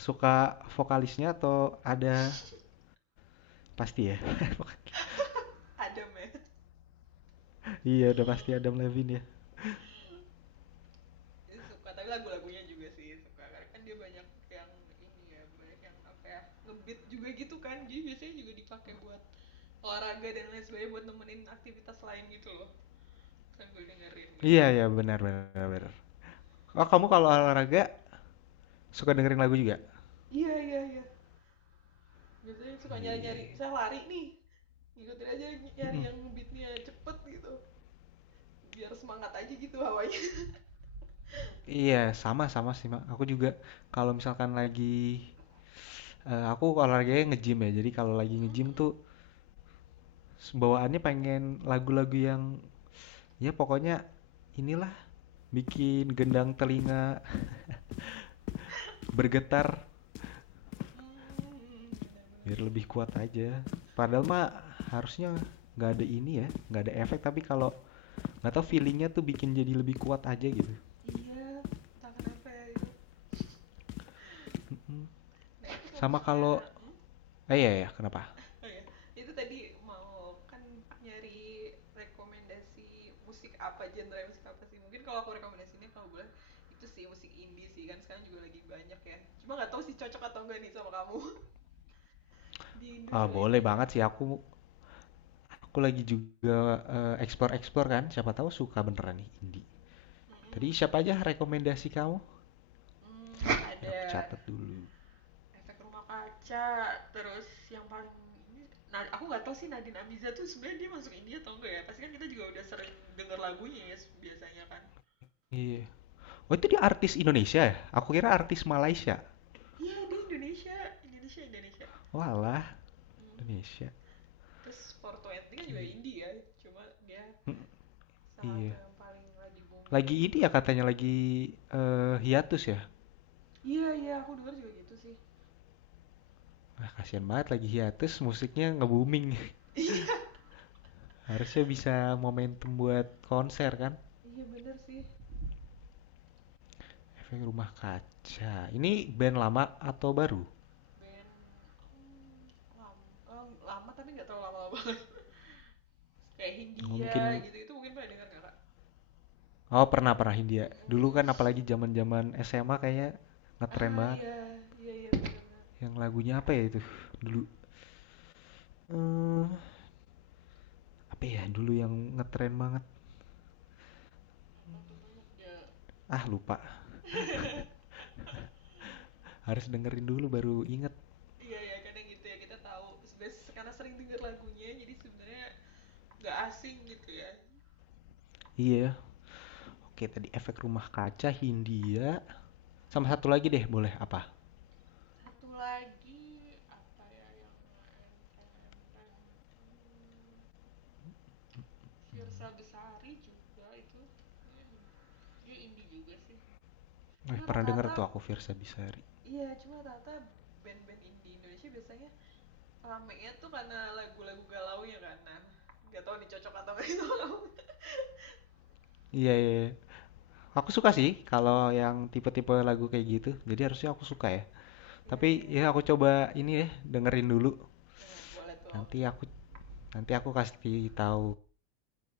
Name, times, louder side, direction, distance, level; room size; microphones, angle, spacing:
voice 1, 0.0-2.4 3.8-4.7 5.1-5.2 7.6-9.2 9.6-9.8 11.6-11.7 24.4-25.9 26.2-26.3 26.7-27.9 28.9-29.8 33.0-33.1 35.9-36.1 41.7-45.3 45.7-48.9 50.4-52.6 53.0-54.1 54.6-55.0 55.5-58.3 58.6-58.7 59.1-59.8 60.2-60.4 62.5-63.7 64.0-65.5 65.8-67.7 68.4-70.7 74.9-75.1 76.0-76.6 77.5-78.3 92.6-92.7 93.1-94.4 95.7-99.5 100.6-102.2 104.1-104.2 104.5-104.9 115.5-115.9 116.2-119.2 122.1-122.7 123.4-123.9 125.7-125.9 127.5-127.6 128.4-128.7 129.9-132.9 136.8-139.5 139.9-140.0 141.3-143.0 143.3-144.0 147.3-148.0 148.2-150.4 156.9-157.4 159.7-163.2 163.7-164.2 165.8-167.5 168.9-169.7 171.2-172.8 174.7-174.8 176.1-176.8 177.1-177.4 178.0-178.5 178.8-180.9 188.6-189.0 189.3-189.7 190.0-192.2 192.9-194.3 207.2-208.1 208.6-208.9 219.1-220.0 220.5-224.4 224.8-227.5 228.1-228.4 228.7-229.1 229.9-231.3, left 18 dB, 75° left, 0.7 m, -30 dB
voice 2, 2.1-2.6 4.9-6.4 8.1-8.6 9.7-10.2 11.5-14.2 14.5-22.7 23.2-23.3 23.6-24.5 30.3-31.1 31.4-31.5 32.1-34.3 35.0-37.6 38.6-40.5 41.2-41.6 45.4-45.6 48.3-48.8 58.7-59.2 60.9-62.6 63.9-64.0 71.0-71.7 72.0-72.9 73.3-73.6 74.2-74.6 75.6-76.9 78.4-91.4 92.3-93.8 100.3-101.0 103.0-105.2 105.5-114.9 119.8-121.9 123.2-123.6 124.0-124.2 124.6-127.6 128.4-130.2 133.6-135.2 139.7-140.6 141.2-141.7 144.2-145.5 151.0-155.7 156.4-158.5 160.7-161.6 163.7-165.7 167.3-167.4 174.5-175.7 177.0-177.7 178.0-178.4 178.6-179.3 181.4-187.6 195.2-200.4 202.1-204.1 204.4-206.4 207.3-208.0 209.2-210.3 210.6-212.4 212.8-218.4 225.0-225.5 228.0-228.9 230.0-230.2, right 4 dB, 45° right, 3.5 m, -43 dB
sound 1, 55.7-55.9 56.2-56.5 56.8-57.0 57.3-57.6 57.9-58.2 58.5-58.7 59.0-59.3 59.6-59.8 60.2-60.4 60.7-60.9 61.3-61.5 61.9-62.1 62.5-62.7 63.1-63.3 63.7-63.9 64.2-64.4 64.8-65.0 65.4-65.7 65.9-66.1 66.5-66.8 67.0-67.3 67.6-67.8 68.2-68.5 68.8-69.1 69.3-69.6 70.0-70.2 70.5-70.8 71.1-71.3 71.6-71.9 72.2-72.4 72.8-72.9 73.3-73.5 73.9-74.1 74.5-74.7, left 16 dB, 40° left, 0.8 m, -39 dB
21.5 x 7.6 x 6.8 m
supercardioid pair, 150°, 32 cm